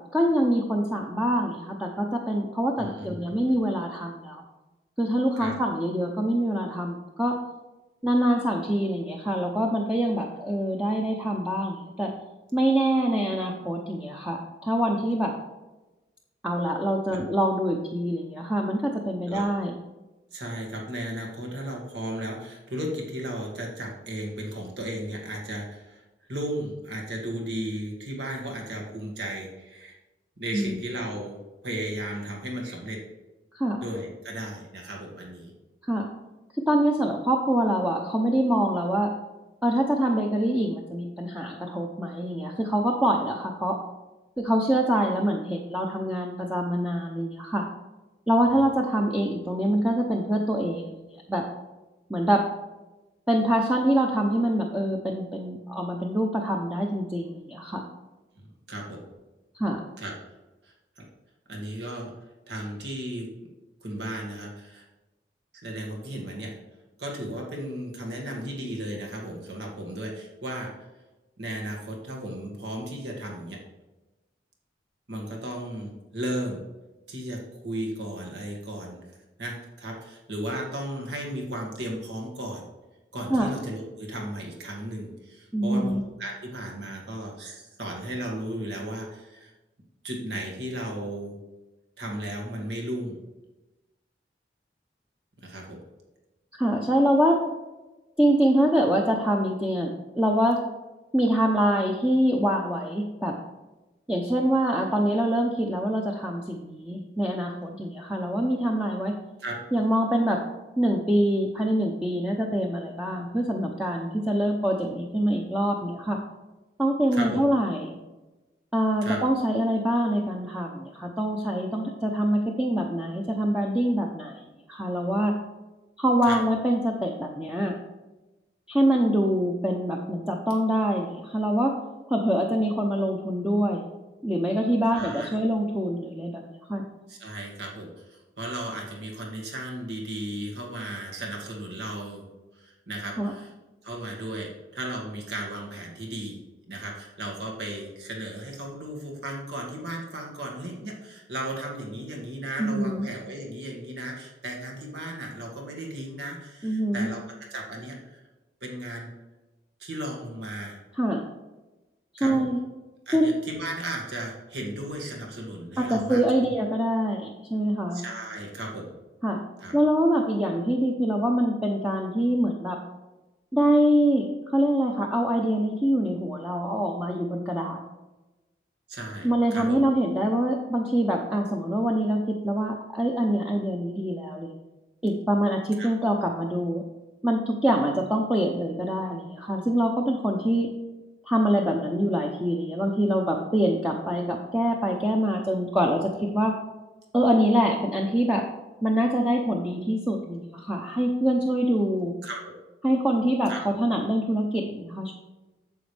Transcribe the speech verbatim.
ก็ยังมีคนสั่งบ้างอย่างเงี้ยค่ะ แต่ก็จะเป็น เพราะว่า แตอ่เดี๋ยวเนี้ยไม่มีเวลาทำแล้ว คือถ้าลูกคค้ารับ สั่งเยอะ ๆ ก็ไม่มีเวลาทำ ก็นาน ๆ สั่งที ไรเงี้ยค่ะ แล้วก็มันก็ยังแบบ เออ ได้ ได้ทำบ้าง แต่ไม่แน่ในอนาคต อย่างเงี้ยค่ะ ถ้าวันที่แบบ เอาแล้ว เราจะลองดูอีกที ไรเงี้ยค่ะ มันก็อาจจะเป็นไปครไดั้ บ ใช่ครับ ในอนาคตถ้าเราพร้อมแล้ว ธุรกิจที่เราจะจับเองเป็นของตัวเองเนี่ย อาจจะรุ่ง อาจจะดูดี ที่บ้านก็อาจจะภูมิใจ ในอืม สิ่งที่เราพยายามทำให้มันสำเร็จค่ะ ด้วยก็ได้นะครับผม อันนี้ ค่ะ คือตอนเนี้ยสำหรับครอบครัวเราอะ เขาไม่ได้มองแล้วว่า เออ ถ้าจะทำเบเกอรีอีกมันจะมีปัญหากระทบไหม อย่างเงี้ย คือเขาก็ปล่อยแล้วค่ะ เพราะ คือเขาเชื่อใจแล้วเหมือนเห็นเราทำงานประจำมานาน ไรเงี้ยค่ะ เราว่าถ้าเราจะทำเองอีกตรงเนี้ย มันก็จะเป็นเพื่อตัวเอง อย่างเงี้ย แบบ เหมือนแบบเป็น passion ที่เราทำให้มันแบบ เออ เป็น เป็น ออกมาเป็นรูปธรรมได้จริง ๆ อย่างเงี้ยค่ะ อืม ครับผม ค่ะ ครับ ครับ อันนี้ก็ทางที่คุณบ้านนะครับ แสดงความคิดเห็นมาเนี่ย ก็ถือว่าเป็นคำแนะนำที่ดีเลยนะครับผม สำหรับผมด้วยว่า ในอนาคตถ้าผมพร้อมที่จะทำ เงี้ย มันก็ต้องเริ่มที่จะคุยก่อน อะไรก่อนนะครับ หรือว่าต้องให้มีความเตรียมพร้อมก่อน ก่อนค่ที่เราะ จะลงมือทำใหม่อีกครั้งหนึ่ง อืเพราะว่าประสบม การณ์ที่ผ่านมาก็สอนให้เรารู้อยู่แล้วว่า จุดไหนที่เราทำแล้วมันไม่รุ่ง นะครับผม ค่ะ ใช่ เราว่า จริง ๆ ถ้าเกิดว่าจะทำจริง ๆ อะ เราว่ามีไทม์ไลน์ที่วางไว้ แบบ อย่างเช่นว่า อะ ตอนนี้เราเริ่มคิดแล้วว่าเราจะทำสิ่งนี้ในอนาคต อย่างเงี้ยค่ะ เราว่ามีไทม์ไลน์ไว้ ครับ อย่างมองเป็นแบบ หนึ่ง ปี ภายใน หนึ่ง ปีน่าจะเตรียมอะไรบ้าง เพื่อสำหรับการที่จะเริ่มพรอเจกต์นี้ขึ้นมาอีกรอบ เงี้ยค่ะ ต้องเตรียมคเรงัินเท่าไร ผม อ่า เรคราับ ต้องใช้อะไรบ้างในการทำ เงี้ยค่ะ ต้องใช้ ต้อง ท จะทำ marketing แบบไหน จะทำ branding แบบไหน เงี้ยค่ะ เราว่าพอวคราังไว้บ เป็นสเต็ปแบบเนี้ย ให้มันดูเป็นแบบเหมือนจับต้องได้ อย่างเงี้ยค่ะ เราว่าเผลอ ๆ อาจจะมีคนมาลงทุนด้วย หรือไม่ก็ที่บ้าใชนอาจจะช่ว่ ยลงทุน หรืออะไรแบบเนี้ยค่ะ ใช่ครับผม เพราะเราอาจจะมีคอนเน็กชันดี ๆ เข้ามาสนับสนุนเรานะครับ ค่ะ เข้ามาด้วย ถ้าเรามีการวางแผนที่ดีนะครับ เราก็ไปเสนอให้เขาดู ฟ ฟังก่อน ที่บ้านฟังก่อน เฮ้ย เนี่ยเราทำอย่างงี้ ๆ นะ อืเราวางแผม นไว้อย่างงี้ ๆ นะ แต่งานที่บ้านน่ะเราก็ไม่ได้ทิ้งนะ อือฮึ แต่เราก็จะจับอันเนี้ยเป็นงานที่รองลงมา ค่ะ ใชครั่ บผม คอัือ นเนี้ยที่บ้านก็อาจจะเห็นด้วย สนับสนุนใหอา้จเรจะาซื้อไอเดมากขึ้น ียก็ได้ ใช่ไหมคะ? ใช่ครับผม ค่ะ ครแับ ล้วเราว่าแบบอีกอย่างที่ดี คือเราว่ามันเป็นการที่เหมือนแบบได้ เขาเรียกอะไรคะ เอาไอเดียนี้ที่อยู่ในหัวเราเอาออกมาอยู่บนกระดาษ ใช่มันเลยทครับำใผม ห้เราเห็นได้ว่า บางทีแบบ อะ สมมุติว่าวันนี้เราคิดแล้วว่า เฮ้ย อันเนี้ยไอเดียนี้ดีแล้ว หรืออีกประมาณอาทิตย์ครหนัึ่งบ เรากลับมาดู มัน ทุกอย่างอาจจะต้องเปลี่ยนเลยก็ได้ อะไรเงี้ยค่ะ ซึ่งเราก็เป็นคนที่ทำอะไรแบบนั้นอยู่หลายที อะไรเงี้ย บางทีเราแบบเปลี่ยนกลับไปกลับ แก้ไปแก้มาจนกว่าเราจะคิดว่า เออ อันนี้แหละเป็นอันที่แบบมันน่าจะได้ผลดีที่สุด อย่างเงี้ยค่ะ ให้เพื่อนช่วยดู ครับผม ให้คนที่แบบเขาครับ ถนัดเรื่องธุรกิจ อย่างเงี้ยค่ะ ช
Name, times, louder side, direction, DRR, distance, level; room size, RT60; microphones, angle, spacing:
voice 1, 0.1-4.4 5.0-7.4 8.0-12.1 12.5-15.3 16.4-19.7 30.5-30.8 33.5-33.8 35.9-36.1 36.7-39.1 39.6-43.8 44.4-47.7 48.3-51.0 51.3-51.4 52.1-52.4 53.3-57.8 59.5-59.8 83.3-83.5 85.5-86.0 96.5-97.4 98.2-100.6 101.1-103.3 104.1-109.1 109.7-110.4 110.8-116.2 116.8-118.0 118.7-125.3 126.0-127.8 128.7-131.7 132.1-133.9 134.2-136.8 143.2-143.3 152.6-153.1 156.6-157.1 161.0-161.2 162.2-162.6 163.1-163.3 165.8-168.0 169.2-169.4 169.7-172.8 173.5-177.8 179.2-184.5 185.0-186.8 187.2-190.7 191.3-196.5 197.1-198.4 198.8-202.1 202.8-205.1, equal, 5° right, 0 dB, 0.6 m, -25 dB
voice 2, 2.8-3.3 5.4-5.5 17.1-17.3 19.3-19.5 20.3-26.0 26.3-30.0 30.4-31.4 31.6-33.0 33.8-35.5 58.4-59.0 60.0-60.1 60.6-60.7 61.5-62.1 62.5-63.3 63.8-64.8 65.5-66.5 67.0-70.9 71.4-73.6 75.1-76.6 77.1-79.0 79.4-82.7 83.1-89.5 90.0-91.3 92.0-93.2 95.4-95.8 109.4-109.6 117.1-117.4 119.0-119.2 126.2-126.4 134.9-135.4 137.1-142.2 142.5-143.5 143.8-146.4 146.7-157.2 157.5-158.2 158.6-159.1 159.8-160.8 162.2-162.5 163.1-166.5 167.9-169.0 169.6-169.7 178.9-179.8 185.8-185.9 202.2-202.5 203.5-203.6, right 1 dB, 75° right, -1 dB, 2.0 m, -35 dB
9.2 x 7.0 x 3.3 m, 1.1 s
head